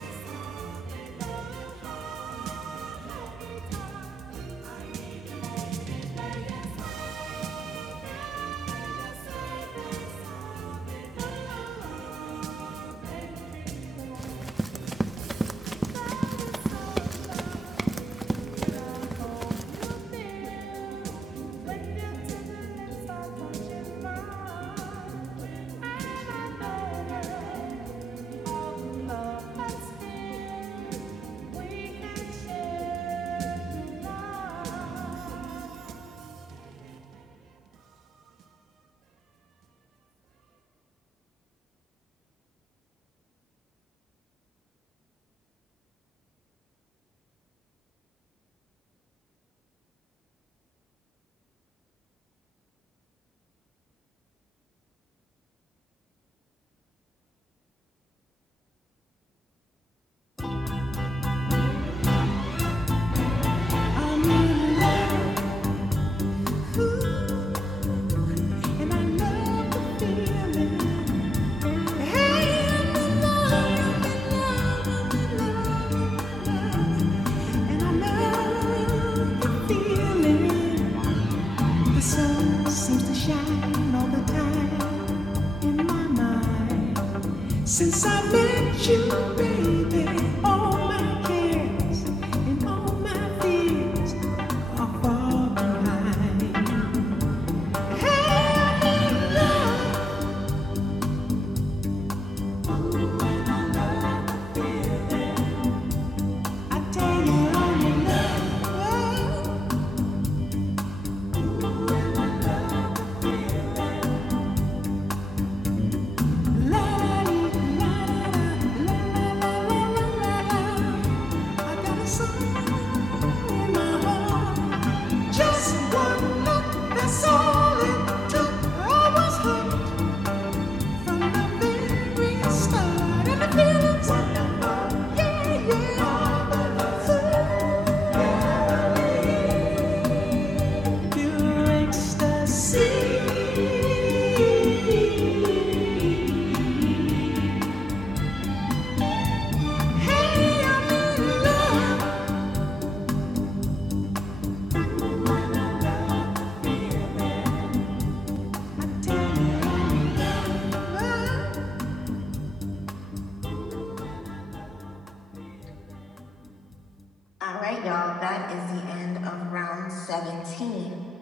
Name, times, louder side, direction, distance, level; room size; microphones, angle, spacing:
voice 1, 0.0-39.9 40.2-40.6, right 5 dB, 80° right, 1.4 m, -36 dB
Run, 14.2-20.0, right 2 dB, 10° right, 0.5 m, -33 dB
voice 2, 60.4-166.6, left 1 dB, 15° left, 1.6 m, -24 dB
voice 3, 167.4-171.0, left 4 dB, 85° left, 1.5 m, -30 dB
18.5 x 12.0 x 5.5 m
cardioid pair, 90°, 0 cm